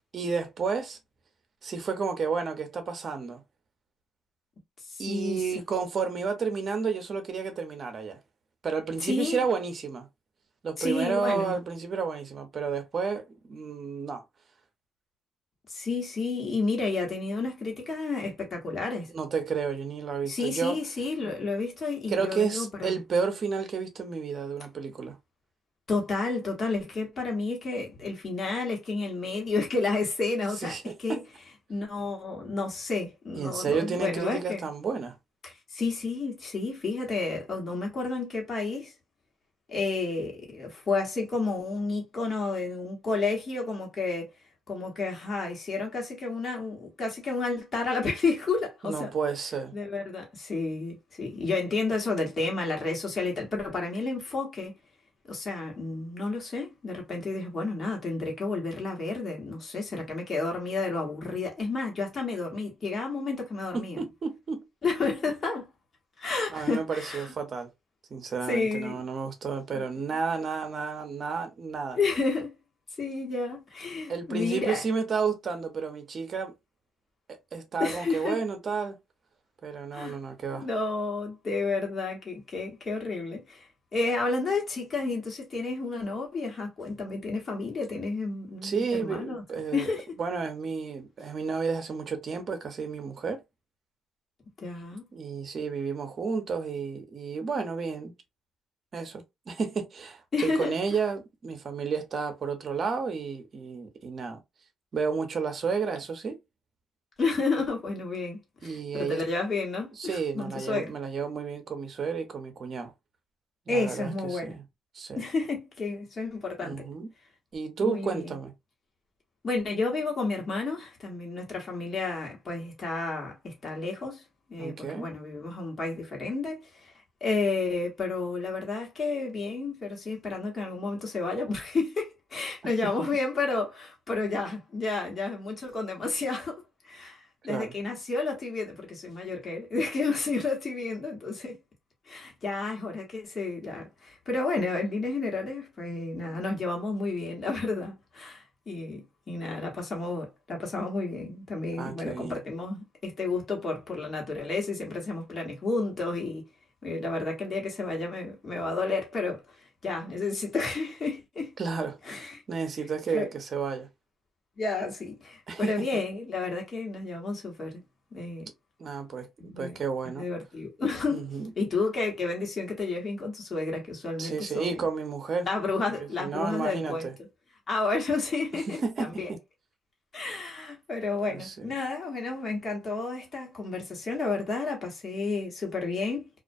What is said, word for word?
Y después, sí fue como que, bueno, ¿qué está pasando? Sí, Y sí. conforme iba terminando, yo solo quería que terminara ya. Pero al principio sí era Sí, buenísima. Los sí, primeros al bueno. principio era buenísima, pero después, mm, no, Sí, sí. Y mira, y ha tenido unas críticas espectaculares. no te creo, yo ni la he visto. Sí, Yo sí, sí, lo, lo he visto y creo yo que digo, es pero el peor final que he visto en mi vida de una película. total, total. Es que para mí es que el final, es que en el medio, es que las escenas, o Sí. sea, es que no, no sé. ¿Y en No, serio no, tiene bueno, es críticas que tan buenas? sí, sí, sí, fíjate, o no me acuerdo en qué país. Eh, fue así como un ícono de un colegio, como que, como que, ajá, hicieron casi que una, un- casi que un altar a la película, o No sea, puede ser. de verdad, sí, sí, y yo entiendo eso del tema, las redes sociales y tal, pero para mí el enfoque, o sea, no lo sé, de repente dije, bueno, nada, tendré que volverla a ver, de- no sé, ¿será que me quedé dormida de lo aburrida? Es más, yo hasta me dormí, llegaba momentos que me dormía, la verdad, A mí me pareció fatal, sinceramente, no, sí. no me gustó, pero nada, nada, nada, nada, nada. Sí, ya. El principio sí Mira, me estaba gustando, pero mi chica eh, estaba como que bueno, tal, pero no, no, no, qué va. no, de verdad, que qué, qué horrible. Eh, hablando de chicas, y entonces tienes una novia, ajá, cuéntame, ¿tienes familia? ¿Tienes mm, Sí, vi- hermanos? eh, bueno, es mi, es mi novia desde hace mucho tiempo, es casi mi mujer, Ya. y sí, vivimos juntos y, y bueno, bien, eso. Estoy con ella, mi familia está por otro lado y, y, y nada. Veo mucho a la suegra, eso sí, Bueno, bien. y Pero te la ella, llevas bien, ¿no? sí, no, Con tu la llevo, me suegra. la llevo muy bien con mi suegra y con mi cuñado. La Eso verdad es es muy que sí, bueno. sí. Que eso es importante. Ujú. Y tú, Muy bien. cuéntame. Bueno, yo vivo con mi hermano, también nuestra familia pues está, está lejos, eh, porque ¿Qué? bueno, vivimos en un país diferente. Eh, pero la verdad es que bien, pero sí esperando que en algún momento se vaya porque nos llevamos bien, pero, pero ya, ya, ya es mucho con demasiado. Desde Claro, que nació lo estoy viendo, porque soy mayor que él, desde que nació lo estoy viendo, entonces ya es hora que se... ya. Pero bueno, en líneas generales, pues nada, nos llevamos muy bien, la verdad. Y, y nada, la pasamos, la pasamos muy bien. ah, También, qué bueno, bien. compartimos este gusto por, por la naturaleza y siempre hacemos planes juntos y eh, la verdad que el día que se vaya me, me va a doler, pero ya, necesito que, Claro, necesitas que, que que- se vaya. ya, sí. Pero bien, la verdad que nos llevamos súper eh, Nada, pues, pues de, qué de bueno. divertido. Ujú. Y tú, qué, qué bendición que te lleves bien con tu suegra, que Sí, usualmente sí, y son con mi mujer, las brujas, porque si las no, brujas del imagínate. cuento. Ah, bueno, sí, también. Pero Pues bueno, sí. nada, bueno, me encantó esta conversación, la verdad, la pasé súper bien.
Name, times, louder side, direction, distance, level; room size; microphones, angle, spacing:
voice 1, 0.1-1.0 1.6-3.4 5.0-8.2 8.6-10.1 10.6-14.2 19.1-20.8 21.2-21.3 22.1-25.2 30.6-31.2 33.3-35.1 48.8-49.7 63.7-64.6 66.5-67.7 68.1-72.0 74.1-76.5 77.3-79.0 79.6-80.7 88.6-89.9 90.2-93.4 95.1-98.1 98.9-104.4 104.9-106.4 108.6-109.2 110.0-112.9 113.7-114.6 114.9-115.2 116.6-117.1 117.5-118.5 124.6-125.1 137.5-137.7 151.8-152.4 161.6-162.0 162.5-163.9 165.5-165.7 168.8-170.3 171.1-171.5 174.2-175.5 176.0-177.1 178.8-179.2 181.3-181.7, right 5 dB, 50° right, 0.7 m, -31 dB
voice 2, 4.9-5.4 9.0-9.4 10.8-11.6 15.7-19.1 20.2-23.0 25.9-31.2 31.7-34.7 35.4-38.9 39.7-44.3 44.7-49.1 49.7-54.7 55.3-64.0 64.8-65.7 66.2-67.3 68.5-69.0 69.7-69.8 71.9-72.5 73.0-74.8 77.8-78.4 79.9-80.2 80.5-89.4 89.7-90.0 94.6-95.1 100.3-100.7 107.2-111.0 113.7-114.5 115.2-116.9 117.8-118.4 119.4-124.2 124.5-126.9 127.2-141.6 142.1-156.4 156.8-159.4 159.8-161.5 162.0-162.4 163.1-163.3 164.6-167.8 168.1-168.5 169.4-169.8 170.0-171.2 171.6-174.9 175.5-177.1 177.7-179.3 180.1-186.3, left 3 dB, 40° left, 1.2 m, -31 dB
2.4 x 2.1 x 2.6 m
cardioid pair, 90°, 0 cm